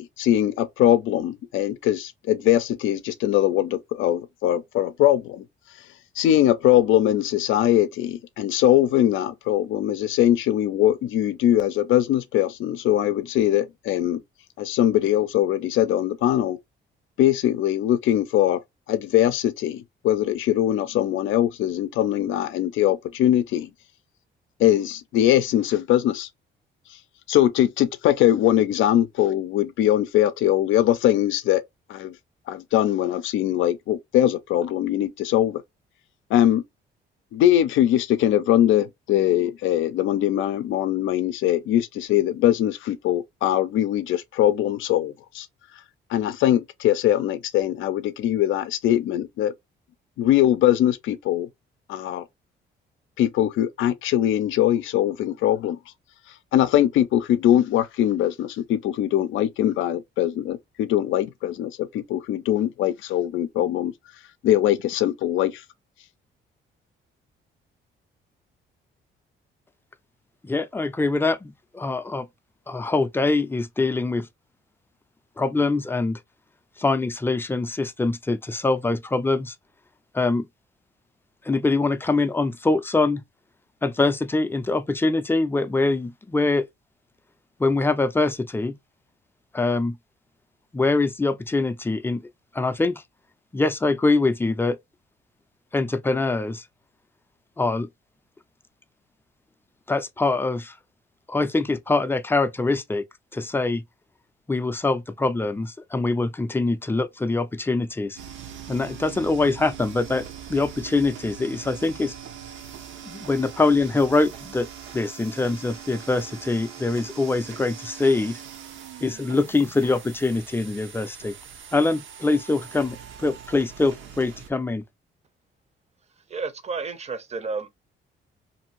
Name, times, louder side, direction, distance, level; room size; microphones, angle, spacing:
voice 1, 0.0-5.4 6.2-14.2 14.6-16.6 17.2-18.6 18.9-23.7 24.6-26.3 27.3-31.6 31.9-32.1 32.5-35.6 36.3-36.6 37.3-45.5 46.1-49.5 50.2-51.5 51.9-52.2 53.2-55.8 56.5-63.9 64.4-65.6, left 12 dB, 80° left, 0.5 m, -21 dB
voice 2, 70.4-72.3 72.7-74.3 75.4-76.2 76.8-79.6 80.1-80.5 81.4-83.2 83.8-86.6 87.6-88.7 89.5-90.0 90.7-92.3 92.5-93.0 93.5-94.8 95.7-96.7 97.6-97.9 99.9-100.7 101.3-103.0 103.3-103.8 104.5-108.2 108.7-112.1 113.0-114.7 114.9-118.4 119.0-121.3 121.7-124.8, left 3 dB, 10° left, 0.4 m, -24 dB
sound 1, 108.2-124.5, right 8 dB, 80° right, 0.7 m, -42 dB
voice 3, 126.3-127.7, right 4 dB, 35° right, 0.6 m, -31 dB
2.6 x 2.6 x 3.0 m
cardioid pair, 90°, 20 cm